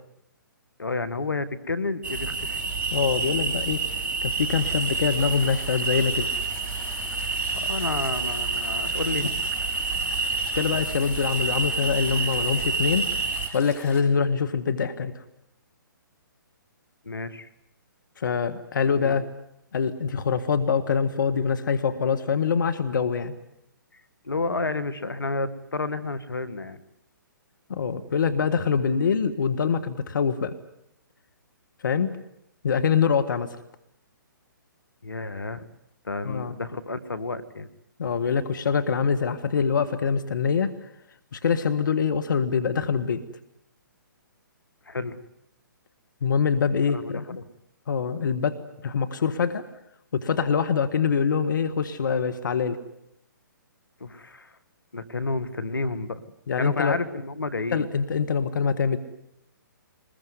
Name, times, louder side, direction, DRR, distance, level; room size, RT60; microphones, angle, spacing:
voice 1, 0.8-2.6 7.3-9.4 17.0-17.5 18.8-19.2 24.2-26.8 35.0-35.7 36.0-37.7 44.9-45.2 46.8-47.4 54.0-54.5 54.9-56.3 56.6-57.9, left 3 dB, 85° left, 12 dB, 2.0 m, -31 dB
sound 1, 2.0-13.5, right 4 dB, 10° right, 2.7 m, -28 dB
voice 2, 2.9-3.8 4.2-6.3 10.5-13.0 13.5-15.2 18.2-19.2 19.7-23.3 27.7-30.5 31.8-32.1 32.6-33.6 36.2-36.5 38.0-40.7 41.3-43.2 46.2-47.3 47.9-48.6 48.8-49.7 50.1-52.8 56.5-57.0 57.7-59.0, left 6 dB, 65° left, 9 dB, 1.6 m, -24 dB
Stream, 4.5-14.0, left 2 dB, 15° left, 7.1 m, -45 dB
23.0 x 21.5 x 9.6 m, 0.77 s
figure-of-eight pair, 135°, 11 cm